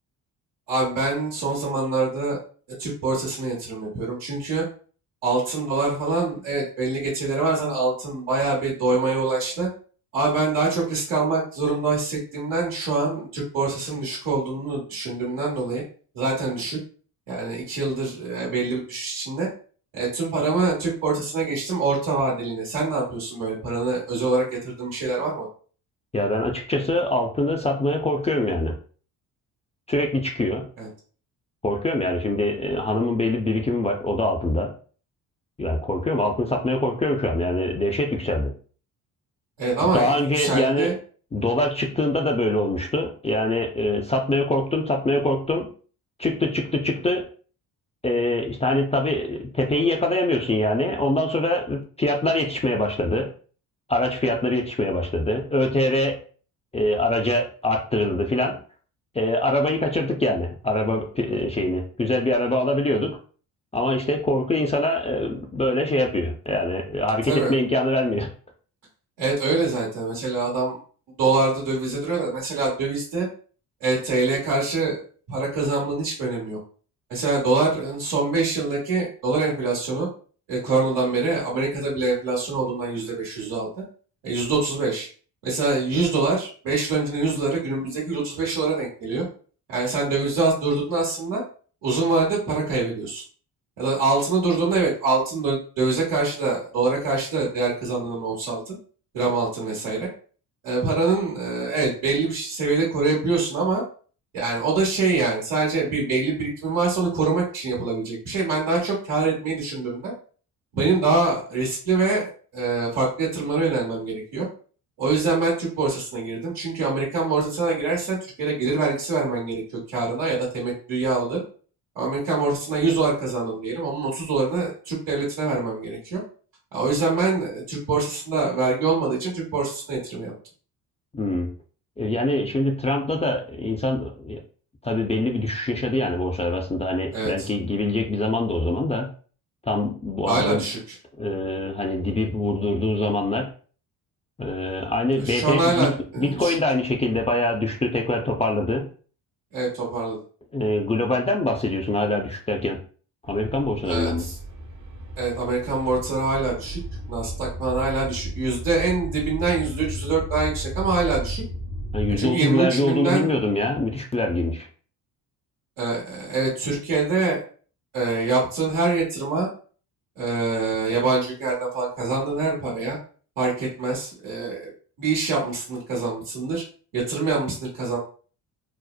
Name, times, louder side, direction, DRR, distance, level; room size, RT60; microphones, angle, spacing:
voice 1, 0.7-2.4 2.8-4.6 5.2-9.7 10.1-15.8 16.1-16.8 17.3-19.5 19.9-25.5 30.8-30.9 39.6-40.1 40.4-40.9 67.3-67.5 69.2-70.8 71.2-73.3 73.8-75.0 75.3-76.6 77.1-80.1 80.5-83.7 84.2-85.1 85.4-89.3 89.7-91.4 91.8-93.2 93.8-98.8 99.1-100.1 100.6-103.8 104.3-110.1 110.7-112.3 112.5-114.5 115.0-119.6 119.9-121.4 122.0-126.2 126.7-130.3 137.1-137.5 140.3-140.8 145.2-146.5 149.5-150.2 153.9-154.4 155.2-156.8 157.1-161.4 162.2-163.3 165.8-167.4 167.9-169.5 170.2-173.0 173.4-174.7 175.0-176.6 176.9-178.0, right 3 dB, 80° right, -5 dB, 1.0 m, -24 dB
voice 2, 26.1-28.8 29.9-30.7 31.6-34.7 35.6-38.5 39.8-40.9 41.3-45.7 46.2-47.3 48.0-53.3 53.9-56.2 56.7-58.6 59.1-63.2 63.7-68.3 131.1-131.5 132.0-134.4 134.8-139.1 139.6-140.6 141.2-143.5 144.4-148.9 150.5-152.8 153.3-154.3 161.9-164.7, left 1 dB, 15° left, 3 dB, 0.3 m, -24 dB
sound 1, 153.2-162.2, right 1 dB, 45° right, 0.7 m, -34 dB
2.6 x 2.0 x 2.3 m, 0.41 s
supercardioid pair, 65°, 43 cm